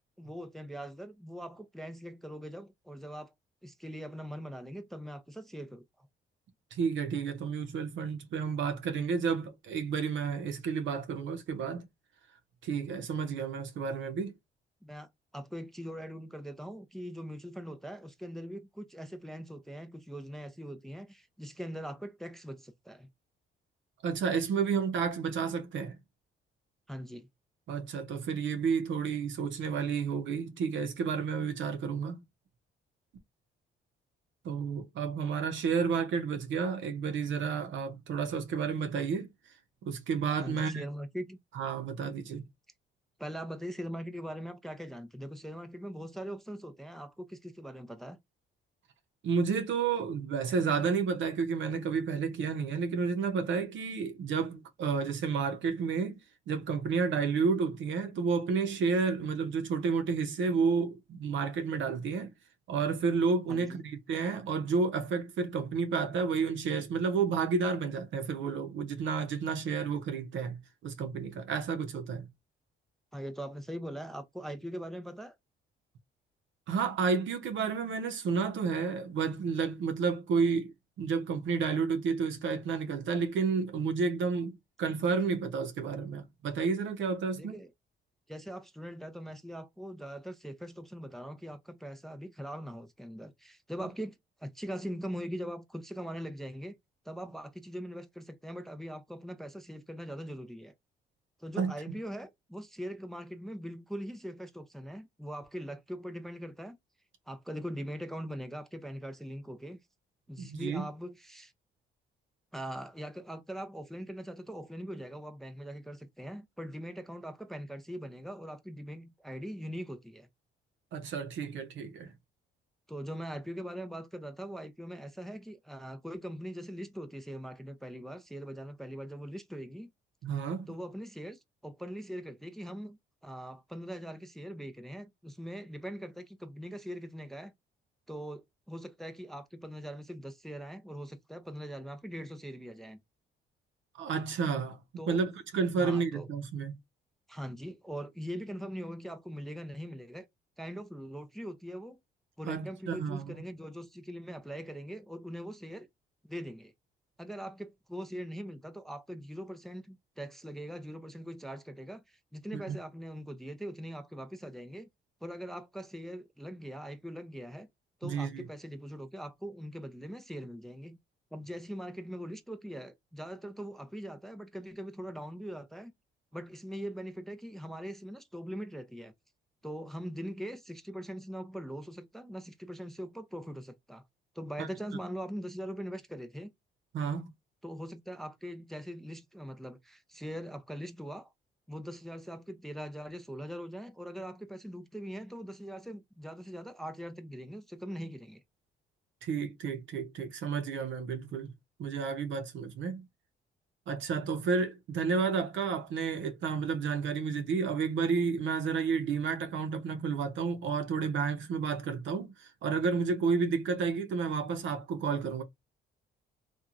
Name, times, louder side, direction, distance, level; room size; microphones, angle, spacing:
voice 1, 0.2-3.3 3.6-6.1 14.8-23.1 26.9-27.3 40.4-41.4 43.2-48.2 63.5-63.9 73.1-75.4 87.3-87.7 88.3-94.2 94.4-96.8 97.1-100.7 101.4-106.8 107.3-109.8 110.3-111.5 112.5-120.3 122.9-129.9 130.7-137.5 138.1-143.0 145.0-145.2 145.8-146.3 147.3-150.3 150.6-152.0 152.4-155.9 156.2-156.7 157.2-164.9 165.2-167.7 168.0-171.0 171.3-175.9 176.3-179.1 179.6-184.0 184.4-186.5 187.6-191.3 191.7-198.4, equal, ahead, 0.4 m, -41 dB
voice 2, 6.7-11.8 12.6-14.4 24.0-26.0 27.7-32.2 34.4-39.3 39.8-40.8 41.5-42.5 49.2-56.2 56.5-62.3 62.7-72.3 76.7-87.5 101.6-102.0 110.4-110.9 120.9-122.1 130.2-130.7 144.0-144.8 145.1-146.8 152.5-153.4 162.5-162.8 168.0-168.4 184.6-184.7 186.9-187.3 199.2-201.5 201.8-203.1 203.9-215.4, right 5 dB, 70° right, 0.7 m, -31 dB
2.9 x 2.3 x 2.4 m
cardioid pair, 90°, 20 cm